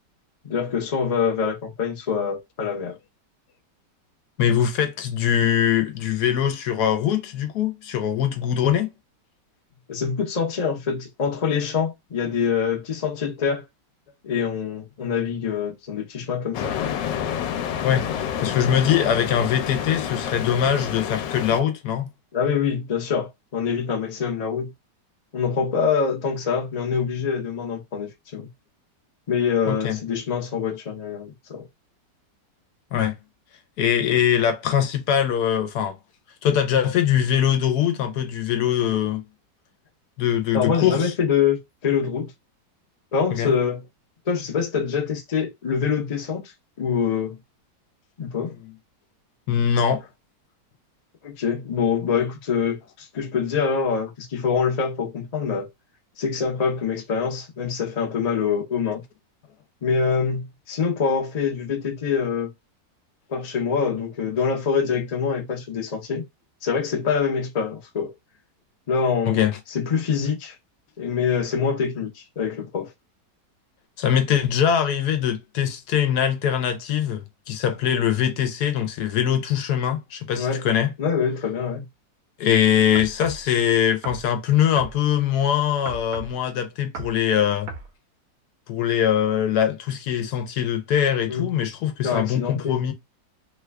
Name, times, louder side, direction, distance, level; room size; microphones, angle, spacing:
voice 1, 0.5-3.0 9.9-13.6 14.2-16.8 22.3-23.3 23.5-24.7 25.3-28.5 29.3-31.6 40.5-41.6 41.8-42.3 43.1-43.8 44.3-46.4 46.8-47.4 48.2-48.5 51.2-55.7 56.2-59.0 59.8-62.5 63.3-66.2 66.6-68.1 68.9-70.5 71.0-72.9 80.4-80.6 81.0-81.8 91.3-91.5 92.0-92.8, left 6 dB, 55° left, 0.4 m, -25 dB
voice 2, 4.4-8.9 17.8-22.1 29.7-30.0 32.9-33.1 33.8-36.0 36.4-39.2 40.2-41.1 43.3-43.6 49.5-50.0 69.2-69.6 74.0-80.9 82.4-87.7 88.7-92.9, left 9 dB, 70° left, 1.1 m, -22 dB
sound 1, 16.5-21.6, left 9 dB, 90° left, 1.2 m, -28 dB
sound 2, 82.9-83.5 84.0-84.3 84.8-85.0 85.8-86.4 86.9-87.2 87.7-87.9, right 4 dB, 70° right, 0.9 m, -35 dB
3.1 x 2.3 x 3.3 m
omnidirectional pair, 1.9 m